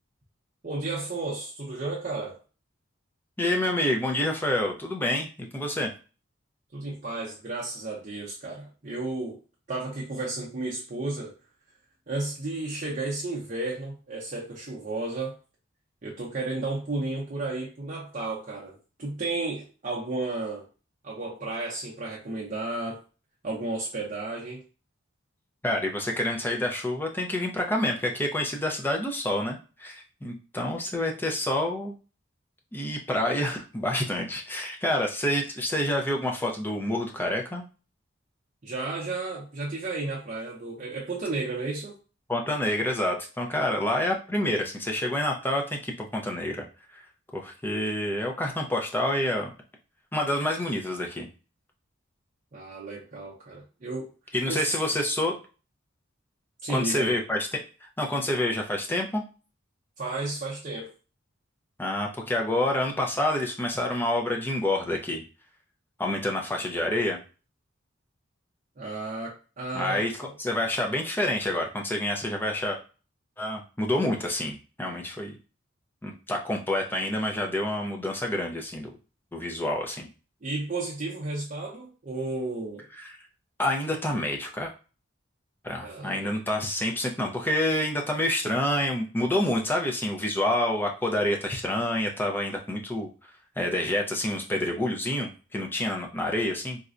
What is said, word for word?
Bom dia, Afonso. Tudo jóia, cara? E aí, meu amigo, bom dia, Rafael. Tudo bem? E com você? Tudo em paz, graças a Deus, cara. Eu tava aqui conversando com minha esposa. Antes de chegar esse inverno, essa época chuvosa, eu tô querendo dar um pulinho por aí pro Natal, cara. Tu tem alguma alguma praia assim para recomendar? Alguma hospedagem? Cara, e você querendo sair da chuva, tem que vir pra cá mesmo, porque aqui é conhecido da cidade do sol, né? Então você vai ter sol e praia bastante. Cara, você você já viu alguma foto do Morro do Careca? Já, já, já tive aí na praia do. É, é Ponta Negra, não é isso? Ponta Negra, exato. Então, cara, lá é a primeira, assim. Você chegou em Natal, tem que ir pra Ponta Negra, porque é o cartão postal e é uma das mais bonitas daqui. Ah, legal, cara. Eu, E não eu, sei se você sou, sim, quando você diga veio aí. faz tempo. Não, quando você veio já faz tempo. Faz, faz tempo. Ah, porque agora, ano passado, eles começaram uma obra de engorda aqui, aumentando a faixa de areia. Ah, ah, Aí co- você vai achar bem diferente agora. Quando você vier, você já vai achar. Ah, mudou muito, assim. Realmente foi. Não tá completo ainda, mas já deu uma mudança grande, assim, do, do visual, assim. e positivo o resultado? Ou. Ainda tá médio, cara. Pra- Ah, Ainda não tá cem por cento não, porque ainda tá meio estranho. Mudou muito, sabe? Assim, o visual, a cor da areia tá estranha, tava ainda com muito é, dejetos, assim, uns pedregulhozinhos que não tinha na na areia, assim.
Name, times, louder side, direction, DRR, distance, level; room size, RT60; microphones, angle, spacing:
voice 1, 0.6-2.4 6.7-9.4 9.7-11.3 12.1-15.3 16.0-20.7 21.0-23.0 23.4-24.6 38.6-42.0 52.5-54.1 54.4-54.7 56.6-57.1 60.0-60.9 68.8-70.3 80.4-82.8 85.8-86.4, right 2 dB, 40° right, -5 dB, 0.7 m, -33 dB
voice 2, 3.4-5.9 25.6-31.9 32.7-37.6 42.3-46.6 46.9-47.0 47.3-49.5 50.1-51.3 54.3-55.4 56.7-57.4 57.8-59.2 61.8-65.2 66.0-67.2 69.7-72.8 73.4-75.4 76.0-78.9 79.3-80.1 83.6-84.7 85.6-93.1 93.6-96.8, left 1 dB, 10° left, 1 dB, 0.5 m, -28 dB
4.1 x 2.2 x 2.5 m, 0.35 s
head